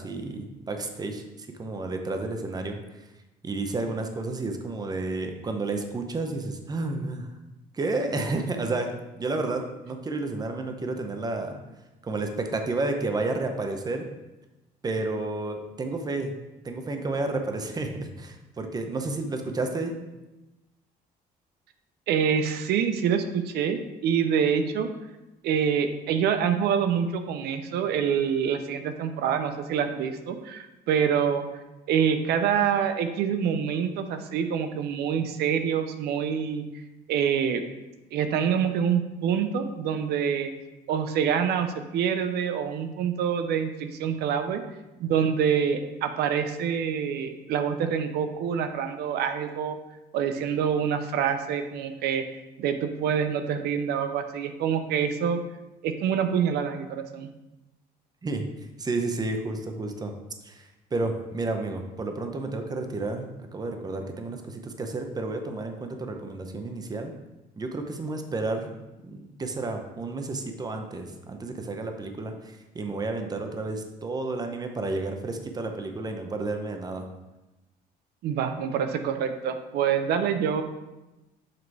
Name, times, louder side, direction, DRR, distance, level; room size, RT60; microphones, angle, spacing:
voice 1, 0.0-3.0 3.4-7.3 7.7-8.9 9.2-11.6 12.0-14.0 14.8-16.3 16.6-19.9 58.2-58.5 58.8-60.1 60.4-67.1 67.6-68.7 69.0-77.0, right 2 dB, 25° right, 5 dB, 0.7 m, -31 dB
voice 2, 22.1-24.9 25.4-31.4 31.9-36.7 37.1-37.6 38.1-40.5 40.9-44.6 45.0-49.8 50.1-52.2 52.6-55.4 55.8-57.3 78.2-80.6, right 7 dB, 75° right, 8 dB, 0.6 m, -26 dB
7.5 x 3.1 x 4.6 m, 1.0 s
cardioid pair, 110°, 17 cm